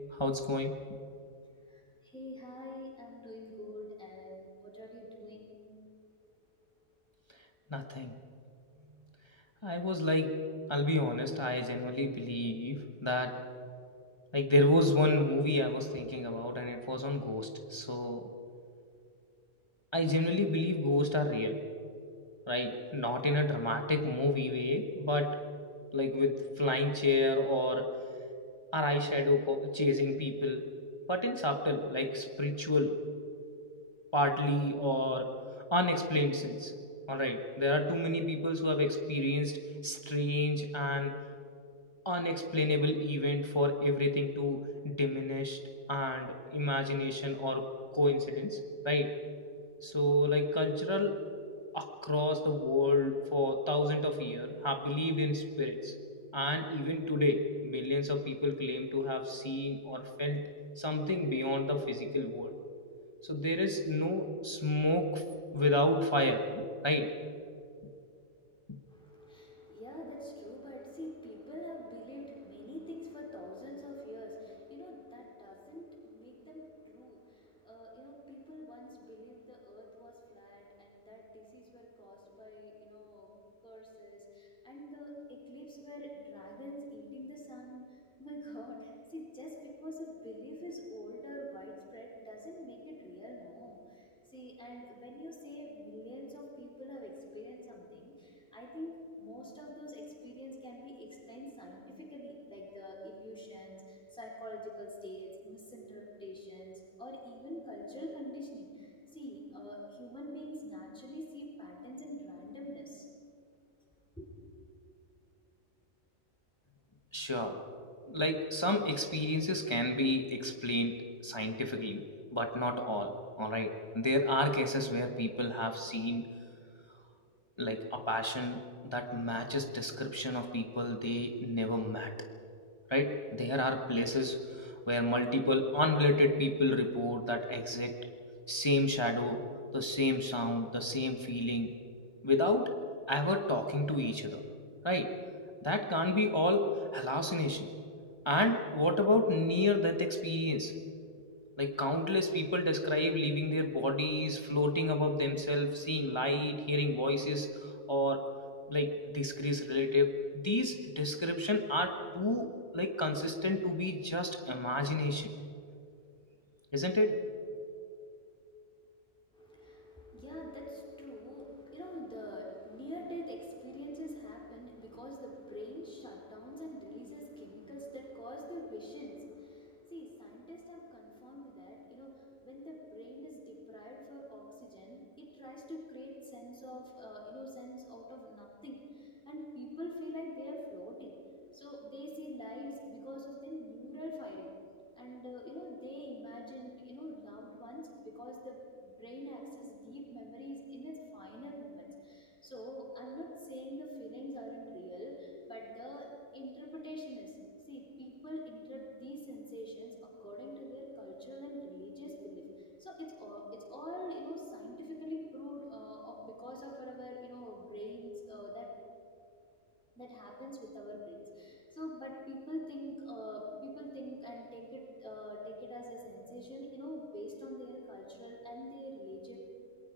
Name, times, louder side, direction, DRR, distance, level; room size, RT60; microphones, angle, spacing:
voice 1, 0.1-0.8 7.7-8.1 9.6-10.4 10.7-13.4 14.3-18.3 19.9-21.6 22.5-25.4 25.9-28.0 28.7-30.7 31.1-33.0 34.1-35.3 35.7-36.7 37.1-41.2 42.0-45.6 45.9-47.7 47.9-48.6 48.8-49.2 49.8-51.2 51.7-55.9 56.3-60.5 60.8-62.5 63.3-65.2 65.5-67.2 68.7-68.8 117.1-117.6 118.1-122.0 122.3-126.2 127.6-128.7 128.9-132.1 132.9-138.0 138.5-139.4 139.7-141.7 142.2-142.8 143.1-144.4 144.8-145.2 145.6-147.7 148.2-150.7 151.6-158.2 158.7-165.3 166.7-167.2, left 1 dB, 20° left, 4 dB, 1.2 m, -30 dB
voice 2, 1.7-5.6 8.7-9.1 68.9-83.4 83.6-113.1 114.2-114.3 169.3-191.1 191.5-194.5 194.9-198.6 198.8-206.1 206.3-207.4 207.7-218.7 219.9-229.4, equal, 5° left, -2 dB, 4.4 m, -46 dB
27.0 x 22.0 x 5.1 m, 2.5 s
omnidirectional pair, 1.4 m